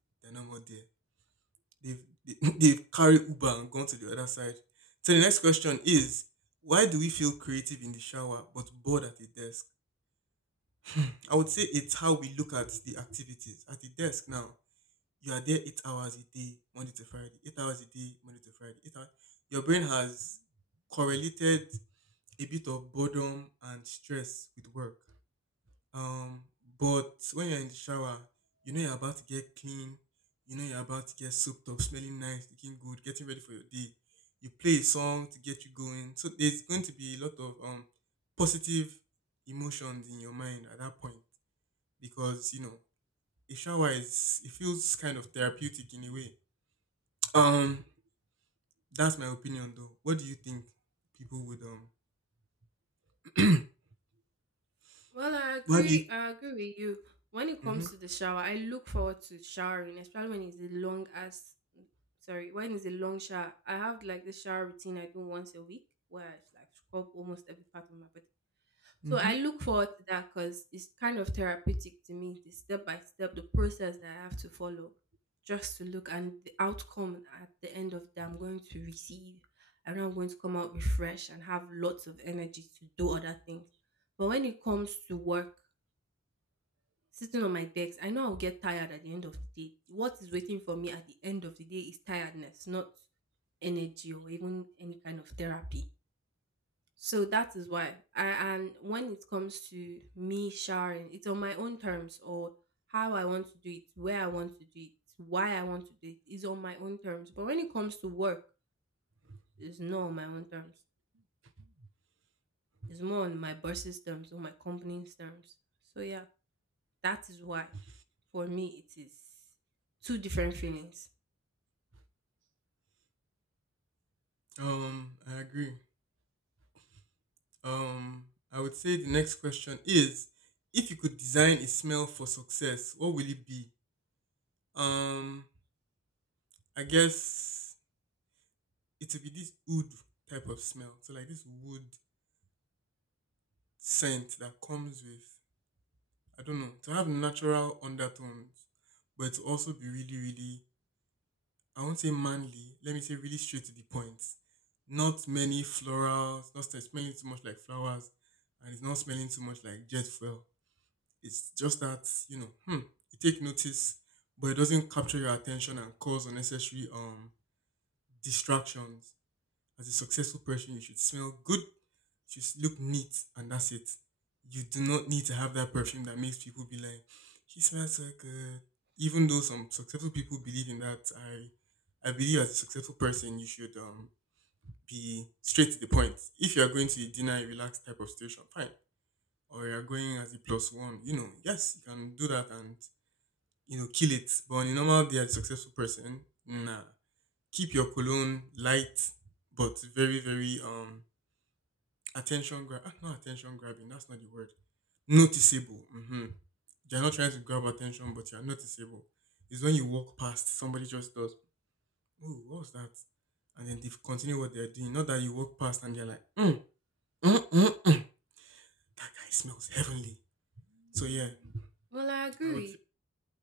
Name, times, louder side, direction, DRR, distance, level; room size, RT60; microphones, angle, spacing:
voice 1, 0.2-0.8 1.8-2.0 2.4-4.5 5.0-6.2 6.6-9.6 10.8-14.5 15.2-17.3 17.6-19.1 19.5-20.3 20.9-21.6 22.4-24.4 24.7-24.9 25.9-26.4 26.8-28.2 28.7-30.0 30.5-33.9 34.6-37.8 38.4-38.9 39.5-41.2 42.2-42.8 43.5-46.3 47.3-47.8 48.9-50.6 51.3-51.9 53.3-53.6 55.7-56.0 57.6-57.9 69.0-69.4 124.6-125.8 127.6-128.2 128.5-130.1 130.7-133.7 134.7-135.4 136.8-137.6 139.1-139.9 140.3-141.9 143.9-145.2 146.4-148.5 149.2-150.6 151.8-154.2 154.9-158.0 158.6-160.4 161.2-162.8 163.2-163.9 164.4-167.3 168.2-169.0 169.8-171.6 172.4-173.8 174.5-177.0 177.6-178.6 179.0-181.5 182.0-184.1 184.9-186.1 186.4-187.7 188.0-188.7 189.5-192.7 193.7-196.8 197.5-199.1 199.6-201.0 202.1-204.5 205.1-206.3 206.9-209.0 209.5-211.3 212.2-212.9 213.6-216.6 217.2-218.0 219.0-220.1 220.9-221.6 222.4-222.8, right 3 dB, 75° right, 11 dB, 1.3 m, -32 dB
voice 2, 55.1-57.0 57.3-61.4 61.8-61.9 62.3-65.8 66.1-66.6 66.9-67.6 67.9-68.1 69.1-74.9 75.5-79.4 79.9-83.6 84.2-85.5 87.3-92.8 93.6-95.8 97.0-102.5 102.9-104.5 104.8-104.9 105.2-108.4 109.6-110.7 112.9-115.4 116.0-116.3 117.0-117.7 118.3-119.1 120.0-121.1 221.9-222.8, right 2 dB, 55° right, 8 dB, 1.8 m, -36 dB
12.0 x 5.3 x 8.2 m, 0.33 s
head